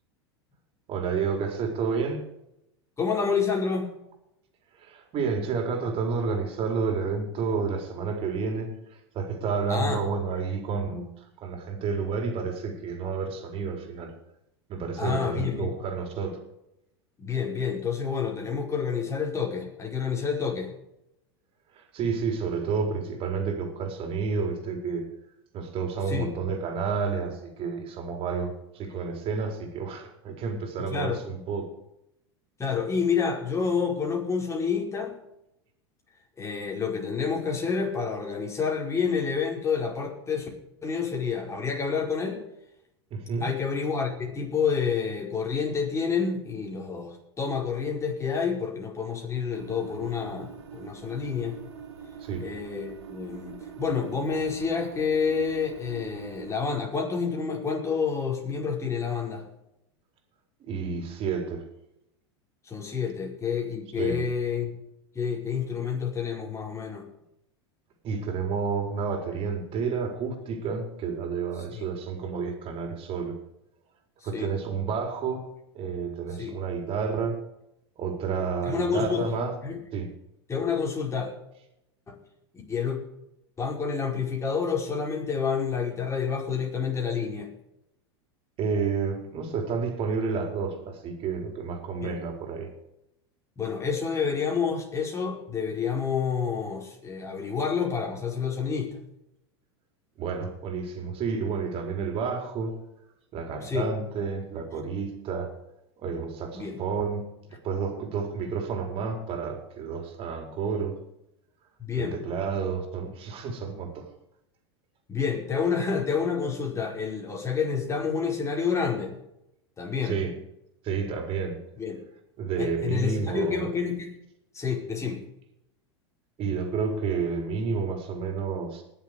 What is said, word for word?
Hola Diego, ¿qué haces? ¿Todo bien? ¿Cómo andamos, Lisandro? Bien, che, acá tratando de organizar lo del evento de la semana que viene. Sabes que estaba hablando, Ah, bueno, ahí con, con la gente del lugar y parece que no va a haber sonido al final. Me parece que lo ah, tenemos bien, que bien. buscar nosotros. Bien, bien. Entonces, bueno, tenemos que organizar el toque. Hay que organizar el toque. Sí, sí, sobre todo, principalmente que buscar sonido, viste que nosotros usamos un montón Sí, de canales, así que y somos varios chicos en escena, así que bueno, hay que empezar a moverse claro, un poco. claro. Y mira, yo conozco un sonidista. Eh, lo que tendremos que hacer para organizar bien el evento de la parte de sonido sería, habría que hablar con él. Hay Ujú. que averiguar qué tipo de corriente tienen y los toma corrientes que hay, porque no podemos salir del todo por una, por una sola línea. Sí. Eh, bueno, vos me decías que eh, la banda, ¿cuántos instrumen- cuántos miembros tiene la banda? Y siete. Son siete. ¿Qué, y Sí. qué, qué, qué instrumentos tenemos más o menos? Y tenemos una batería entera acústica que ya lleva, eso ya Sí, son como diez canales solo. Después tenés sí, un bajo, eh, tenés una sí. guitarra, Te otra hago una guitarra consulta. más, ¿Eh? sí. Te hago una consulta. ¿Y el- van con el amplificador o solamente van la guitarra y el bajo directamente a la línea? Eh, no sé, están disponibles las dos, así que lo que más convenga Bien. por ahí. Bueno, eso deberíamos, eso deberíamos eh, averiguarlo para pasárselo al sonidista. Bueno, buenísimo. Sí, y bueno, y también el bajo, la Sí, cantante, la corista, oye, un bien, saxofón, después dos, dos micrófonos más para que dos hagan coro, el bien, teclado, son, son un montón. bien. Te hago una, te hago una consulta. El, o sea que necesitamos un escenario grande. También. Sí, sí, también. Bien. De En, en el escenario que mínimo, que- Sí, decime. y yo creo que mínimo más o menos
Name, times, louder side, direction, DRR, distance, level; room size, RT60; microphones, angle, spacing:
voice 1, 0.9-2.2 4.8-14.1 14.7-16.4 21.7-25.1 25.5-31.7 43.1-43.5 52.2-52.4 60.6-61.6 64.0-64.3 68.0-73.4 74.2-75.4 75.7-77.4 78.0-79.5 79.9-80.1 88.6-92.7 100.2-102.8 103.3-105.5 106.0-107.2 107.5-111.0 112.0-114.1 120.0-120.3 120.8-121.6 122.4-123.7 126.4-128.8, right 5 dB, 45° right, 3 dB, 4.4 m, -30 dB
voice 2, 3.0-3.9 9.7-10.0 15.0-15.7 17.2-20.7 26.1-26.3 30.8-31.2 32.6-35.2 36.4-40.5 40.8-42.4 43.4-51.6 52.4-59.4 62.7-64.7 65.1-67.1 71.7-71.9 74.2-74.5 76.4-76.6 78.6-79.8 80.5-81.3 82.5-83.0 83.6-87.5 92.0-92.2 93.6-99.0 103.6-103.9 106.5-106.8 111.8-112.1 115.1-119.1 119.8-120.2 121.8-122.0 122.6-124.1 124.5-125.2, left 6 dB, 20° left, 0 dB, 4.9 m, -29 dB
sound 1, 49.5-56.6, right 6 dB, 85° right, 2.7 m, -43 dB
20.5 x 7.5 x 5.1 m, 0.82 s
hypercardioid pair, 95°, 14 cm